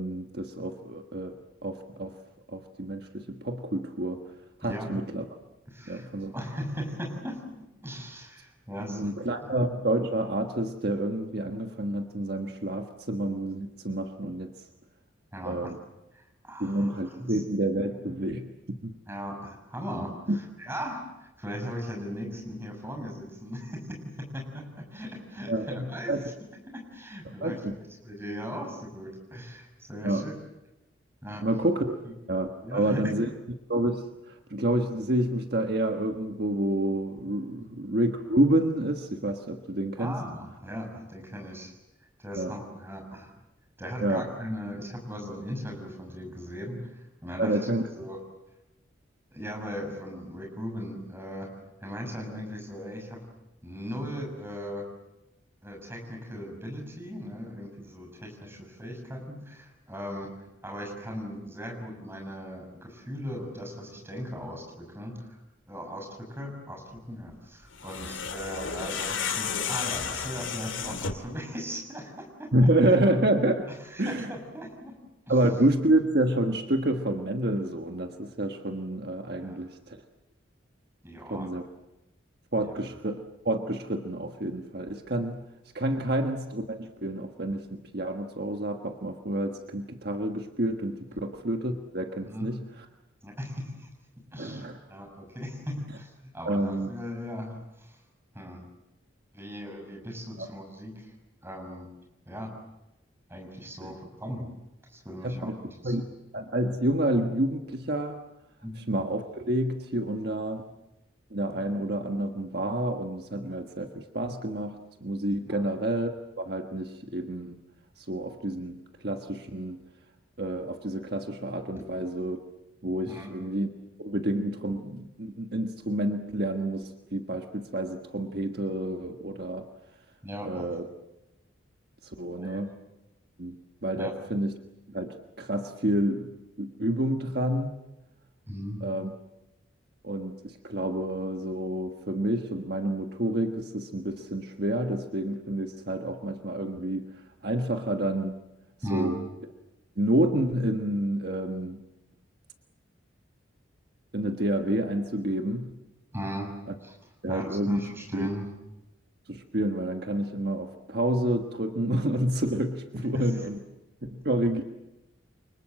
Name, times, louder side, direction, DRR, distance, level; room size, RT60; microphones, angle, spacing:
voice 1, 0.0-1.4 1.6-2.2 2.5-4.2 4.6-5.3 5.9-6.3 8.8-14.5 15.4-15.8 16.6-18.9 20.3-20.4 25.5-26.3 27.4-27.7 30.0-30.3 31.4-31.9 32.3-33.3 33.7-40.2 42.4-42.5 44.0-44.3 47.4-47.9 72.5-73.7 74.0-74.3 75.3-80.0 81.3-81.7 82.5-85.4 85.7-92.6 94.4-94.8 96.4-96.9 100.4-100.5 103.8-103.9 105.2-105.6 105.8-106.0 106.3-108.2 108.9-110.7 111.3-117.6 118.0-119.8 120.4-122.4 122.8-123.7 124.0-129.7 130.4-130.8 132.0-132.7 133.4-133.6 133.8-134.5 134.9-136.3 136.6-137.7 138.8-139.1 140.0-147.1 147.4-148.3 148.9-149.2 150.0-151.8 154.1-155.7 157.2-157.8 158.1-158.3 159.3-163.6 164.1-164.6, right 1 dB, 55° right, 5 dB, 1.5 m, -29 dB
voice 2, 4.6-4.9 5.7-7.4 7.8-9.1 15.3-15.7 16.1-17.4 19.1-20.3 20.6-26.1 26.7-27.6 28.0-30.3 31.2-31.5 32.0-32.1 32.6-33.1 37.6-37.7 40.0-41.7 42.2-43.3 43.8-47.6 48.0-48.2 49.3-51.5 51.8-53.2 53.6-54.8 55.6-65.3 65.7-72.5 73.6-75.0 75.3-75.4 79.3-79.6 81.0-81.5 82.6-82.8 92.2-92.5 93.2-93.9 94.3-98.0 98.3-98.6 99.3-101.1 101.4-101.9 102.3-102.5 103.3-104.5 104.9-105.9 108.6-108.7 115.5-115.7 123.0-123.3 130.2-130.7 132.4-132.6 133.9-134.1 138.5-138.8 148.8-149.1 156.1-156.5 156.8-158.5 163.1-163.3, equal, 10° right, 2 dB, 6.5 m, -38 dB
sound 1, 67.7-71.3, left 6 dB, 80° left, 2.4 m, -32 dB
29.5 x 25.0 x 7.7 m, 0.94 s
head